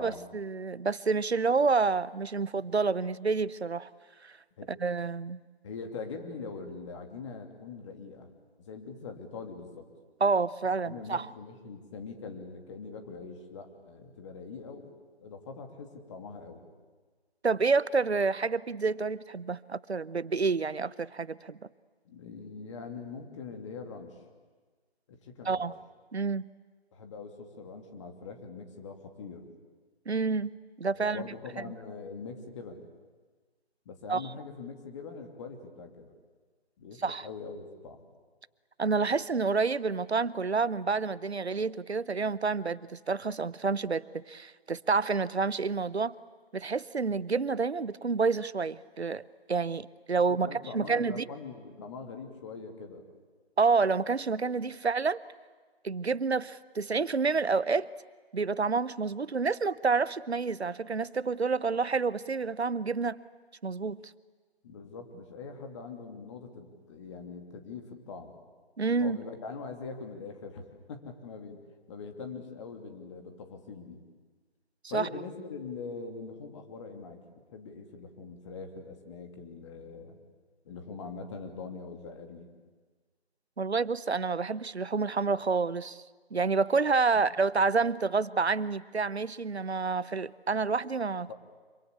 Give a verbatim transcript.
بس بس مش اللي هو مش المفضلة بالنسبة لي بصراحة. آمم هي تعجبني لو العجينة تكون رقيقة، زي البيتزا الإيطالي بالضبط، آه فعلًا، أنا صح. مش مش السميكة اللي كأني باكل عيش، لأ، تبقى رقيقة وإضافاتها تحس بطعمها أوي. طب إيه أكتر حاجة بيتزا إيطالي بتحبها؟ أكتر ب بإيه يعني أكتر حاجة بتحبها؟ يعني ممكن اللي هي الرانش، الchicken آه، ranch. إمم، باحب أوي صوص الرانش مع الفراخ، الميكس ده خطير. إمم، ده فعلًا وبرضه بيبقى حلو. طبعًا الميكس جبن، بس أهم آه، حاجة في الميكس جبن الكواليتي بتاع الجبن، بيفرق صح. أوي، أوي في الطعم. أنا لاحظت إن قريب المطاعم كلّها من بعد ما الدنيا غليت وكده، تقريبًا المطاعم بقت بتسترخص أو ما تفهمش بقت بتستعفن ما تفهمش إيه الموضوع، بتحس إن الجبنة دايمًا بتكون بايظة شوية، آآ يعني لو ما الجبن كانش طعمها مكان بيبقى نضيف funny، طعمها غريب شوية كده. آه، لو ما كانش مكان نضيف فعلًا، الجبنة في تسعين في المية من الأوقات بيبقى طعمها مش مضبوط، والناس ما بتعرفش تميّز على فكرة، الناس تاكل تقول لك الله حلوة، بس هي بيبقى طعم الجبنة مش مضبوط. بالضبط، مش أي حد عنده نقطة الت يعني التدقيق في الطعم، هو إمم، بيبقى جعان وعايز ياكل من الآخر ما بي ما بيهتمش أوي بال بالتفاصيل دي. صح. طيب بالنسبة لل للحوم أخبارها إيه معاكِ؟ بتحبي إيه في اللحوم؟ الفراخ، الأسماك، ال اللحوم عامةً، الضاني أو البقري؟ والله بُص، أنا ما باحبش اللحوم الحمرا خالص، يعني باكلها لو اتعزمت غصب عني بتاع ماشي، إنما في ال أنا لوحدي ما ط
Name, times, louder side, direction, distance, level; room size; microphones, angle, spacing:
voice 1, 0.0-3.9 4.2-4.3 4.8-5.4 10.2-11.3 17.4-21.6 25.4-25.7 26.1-26.5 30.1-31.3 34.1-34.2 37.0-37.3 38.8-46.1 46.5-49.2 49.5-51.2 53.6-55.2 55.8-57.9 58.3-63.2 63.6-64.0 68.8-69.2 74.9-75.1 83.6-86.0 86.3-91.3, right 4 dB, 85° right, 0.9 m, -28 dB
voice 2, 5.6-8.3 8.6-9.9 10.8-14.9 15.2-16.7 22.0-24.2 25.1-25.7 26.9-29.5 30.9-32.8 33.8-36.1 36.8-38.0 50.1-53.0 64.6-68.3 69.0-71.6 71.9-74.0 74.9-77.2 77.5-80.2 80.6-82.5 87.1-87.2 91.3-91.4, left 4 dB, 30° left, 2.8 m, -43 dB
26.0 x 24.0 x 8.4 m
figure-of-eight pair, 150°, 32 cm